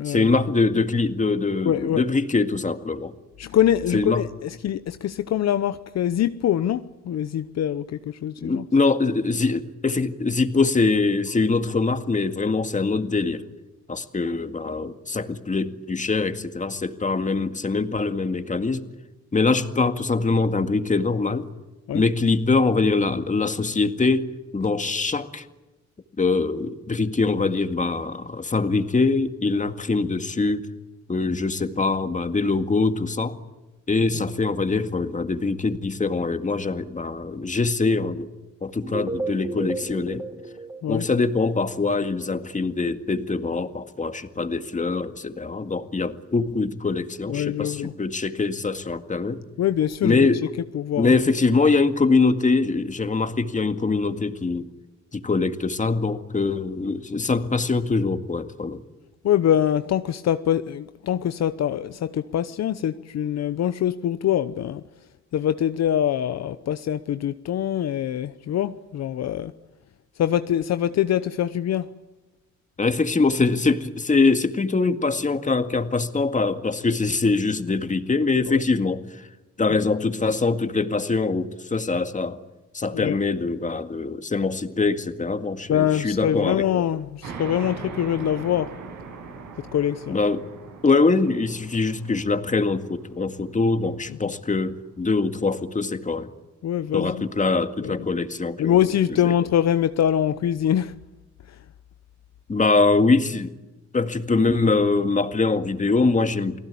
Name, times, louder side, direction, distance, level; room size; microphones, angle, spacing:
voice 1, 0.0-3.1 3.9-4.2 8.4-13.4 13.9-18.9 19.3-21.5 21.9-25.5 26.2-30.7 31.1-33.4 33.9-38.3 38.6-40.3 40.9-49.4 50.0-50.4 51.0-54.7 55.1-58.8 72.8-79.3 79.6-82.4 82.7-86.8 90.1-90.5 90.8-96.3 96.9-98.8 99.2-99.3 102.5-103.5 103.9-106.6, left 3 dB, 25° left, 2.0 m, -23 dB
voice 2, 1.6-2.1 3.4-8.6 21.9-22.0 40.8-41.1 47.3-47.9 49.6-50.3 50.7-51.2 59.2-64.8 65.3-69.5 70.2-71.9 78.5-78.6 82.9-83.2 85.7-88.8 89.6-90.2 96.6-97.3 97.8-98.1 98.6-101.0 101.5-101.6, left 10 dB, 60° left, 0.9 m, -24 dB
sound 1, 38.8-41.8, right 2 dB, 15° right, 4.1 m, -33 dB
sound 2, 87.2-94.4, right 4 dB, 75° right, 6.3 m, -40 dB
29.5 x 19.0 x 8.5 m
cardioid pair, 90°, 30 cm